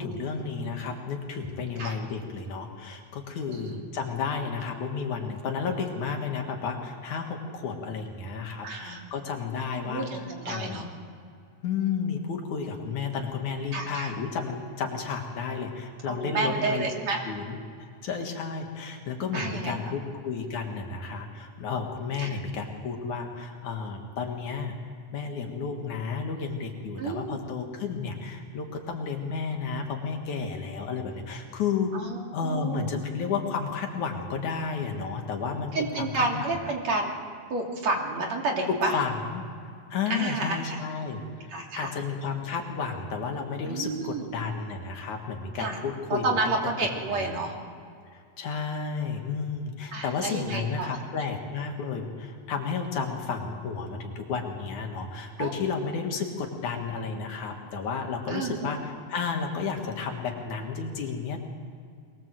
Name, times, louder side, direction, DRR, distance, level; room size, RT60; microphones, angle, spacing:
voice 1, 0.0-10.9 11.6-16.8 17.3-24.8 25.1-31.9 32.3-36.5 38.7-46.6 47.1-47.3 48.1-61.4, left 5 dB, 65° left, 3 dB, 3.1 m, -32 dB
voice 2, 3.5-3.8 8.6-9.0 9.8-10.9 13.7-14.1 16.1-17.2 19.3-19.9 22.2-22.3 27.0-27.4 31.9-32.9 35.7-37.1 37.5-39.0 40.1-40.8 41.5-41.9 43.6-44.2 45.6-45.8 46.2-47.5 49.9-51.0 55.4-55.5 58.3-58.8, right 3 dB, 50° right, 0 dB, 3.9 m, -30 dB
23.0 x 21.0 x 7.7 m, 2.4 s
omnidirectional pair, 3.9 m